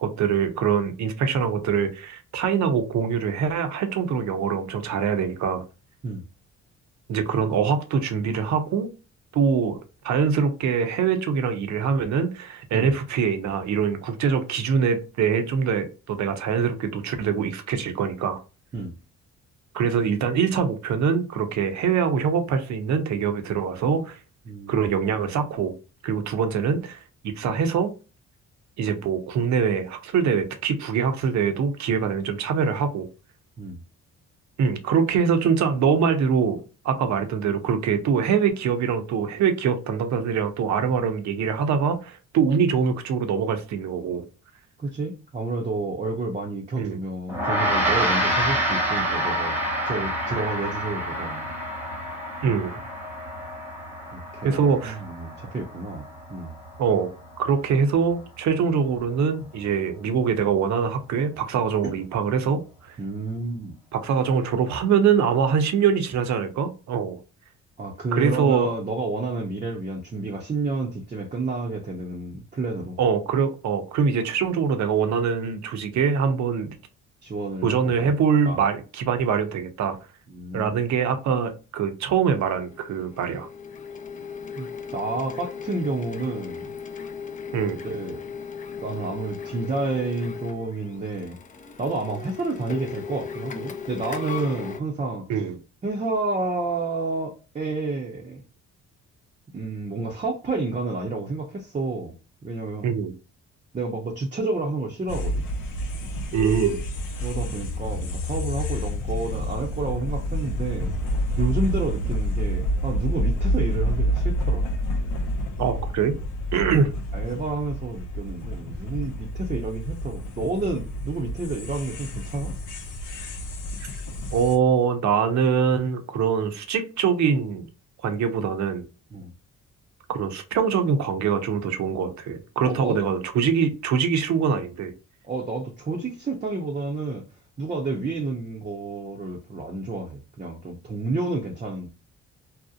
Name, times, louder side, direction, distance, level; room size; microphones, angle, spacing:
voice 1, 0.0-5.6 7.1-8.9 9.3-9.8 10.0-18.4 19.7-24.2 24.7-25.7 26.0-27.9 28.8-33.1 34.6-36.6 36.8-44.2 46.7-47.0 52.4-52.7 54.4-55.0 56.8-57.1 57.4-63.0 63.9-67.2 68.1-68.7 73.0-76.8 77.6-80.0 80.5-83.5 87.5-87.8 95.3-95.6 102.8-103.1 106.3-106.8 115.6-116.2 116.5-116.9 123.8-123.9 124.3-127.7 128.0-128.8 130.1-134.9, right 6 dB, 65° right, 0.7 m, -23 dB
voice 2, 24.5-25.0 33.6-33.8 44.8-51.5 54.1-54.6 54.8-56.5 61.8-61.9 63.0-63.8 67.8-73.0 77.2-78.1 78.4-78.6 80.3-80.8 84.5-86.7 87.8-88.2 88.8-91.4 91.8-95.5 95.8-98.4 99.5-102.1 102.4-102.9 103.7-105.5 107.2-110.9 111.4-114.7 117.1-122.5 129.1-129.3 132.7-133.0 135.2-137.2 137.6-141.9, right 3 dB, 25° right, 0.6 m, -30 dB
Gong, 47.3-56.8, right 1 dB, 5° right, 0.8 m, -28 dB
Printer, 82.3-94.8, left 6 dB, 25° left, 0.4 m, -37 dB
sound 1, 105.1-124.6, equal, 75° left, 0.7 m, -28 dB
2.7 x 2.0 x 2.3 m
cardioid pair, 90°, 30 cm